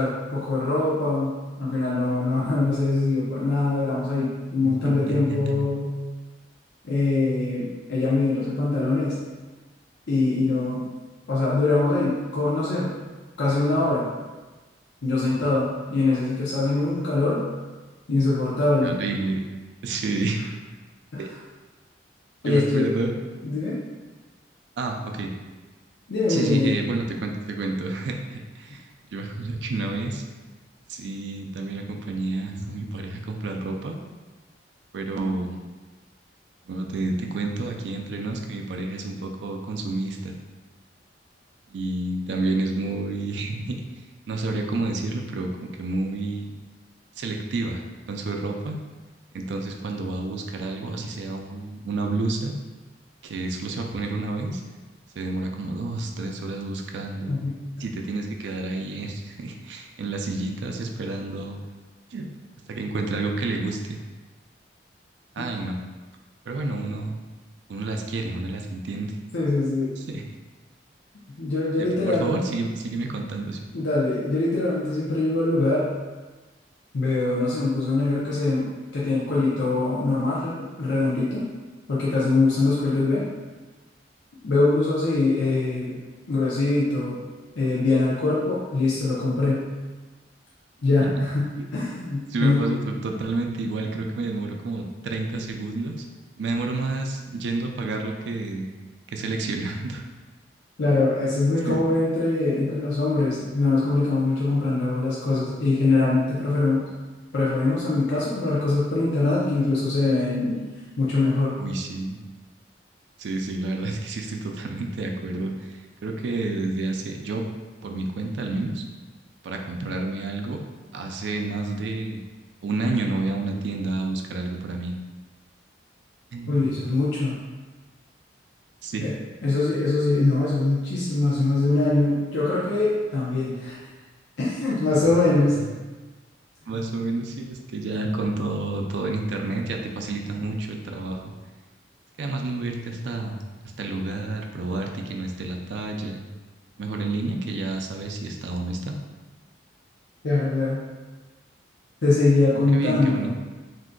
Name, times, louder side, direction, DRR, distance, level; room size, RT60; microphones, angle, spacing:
voice 1, 0.0-1.3 1.6-5.9 6.8-9.2 10.1-10.8 11.3-12.9 13.4-14.1 15.0-17.4 18.1-19.0 21.1-21.2 22.4-22.9 23.4-23.8 26.1-26.7 57.3-57.6 65.4-65.5 69.3-69.9 71.4-72.4 73.7-75.9 76.9-78.7 78.9-81.5 81.9-83.2 84.4-85.9 86.3-87.2 87.6-89.6 90.8-91.5 91.7-92.7 100.8-106.8 107.3-110.6 111.0-111.6 126.5-127.4 129.0-129.1 129.4-133.8 134.4-135.6 150.2-150.8 152.0-153.3, left 3 dB, 80° left, -7 dB, 0.6 m, -23 dB
voice 2, 4.6-5.5 18.8-19.4 19.8-20.4 21.2-21.3 22.4-23.2 24.8-25.3 26.3-30.2 30.9-34.0 34.9-35.6 36.7-40.4 41.7-43.8 44.3-46.5 47.2-47.8 48.1-48.8 49.3-52.5 53.2-54.6 55.2-57.4 57.8-61.6 62.1-62.3 62.7-64.0 65.4-65.8 66.5-67.2 67.7-69.1 70.0-70.2 71.8-73.6 91.0-91.2 91.6-91.7 92.3-96.1 96.4-98.7 99.1-100.0 101.7-101.8 111.6-112.2 113.2-115.7 116.0-117.4 117.8-118.8 119.4-120.6 120.9-122.2 122.6-124.9 126.3-126.7 128.8-129.2 135.0-135.1 136.7-141.2 142.2-143.4 143.8-146.2 146.8-149.0 152.7-153.3, right 2 dB, 75° right, 2 dB, 0.4 m, -29 dB
3.7 x 2.6 x 2.2 m, 1.3 s
head